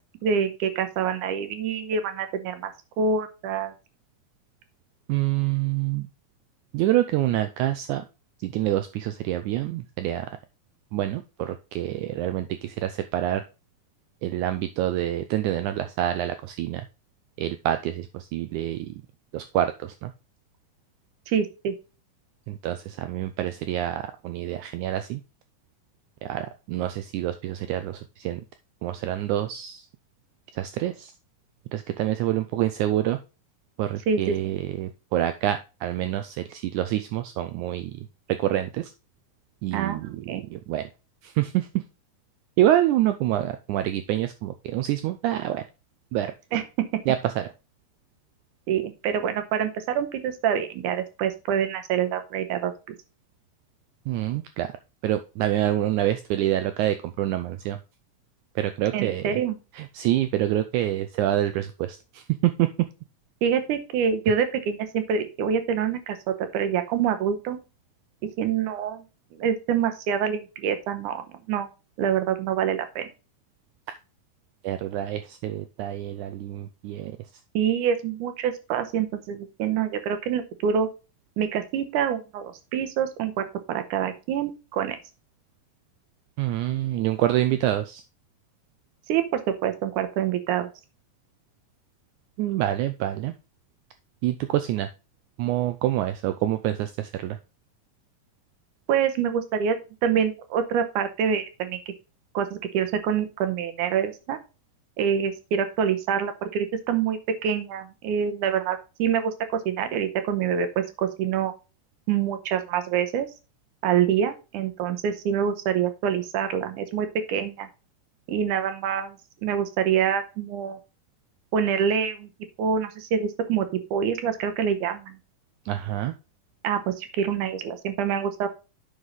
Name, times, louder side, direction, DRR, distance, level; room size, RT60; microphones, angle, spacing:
voice 1, 0.2-2.7 3.0-3.7 21.3-21.7 34.1-34.5 39.7-40.4 46.5-46.6 48.7-53.0 58.9-59.6 63.4-67.6 68.4-69.0 69.4-71.7 72.0-73.1 77.5-80.9 81.4-85.0 89.1-90.7 98.9-101.8 102.3-104.4 105.0-111.5 112.1-113.3 113.8-117.7 118.3-119.2 119.4-120.8 121.5-122.3 122.6-125.2 126.6-128.5, right 7 dB, 70° right, 9 dB, 2.2 m, -26 dB
voice 2, 5.1-6.1 6.7-8.0 8.4-10.3 10.9-13.4 14.2-16.8 17.4-18.9 19.3-20.1 22.5-25.2 26.2-28.4 28.8-29.8 30.6-31.1 31.7-33.2 33.8-37.9 38.4-38.9 39.6-40.8 41.2-41.7 42.6-45.6 46.1-46.3 47.1-47.4 54.1-54.7 55.0-57.8 58.6-59.4 59.8-62.7 74.6-77.1 86.4-88.0 92.4-93.3 94.2-94.9 95.4-97.4 125.7-126.1, right 13 dB, 90° right, 9 dB, 1.7 m, -26 dB
8.0 x 5.6 x 3.8 m, 0.30 s
omnidirectional pair, 4.0 m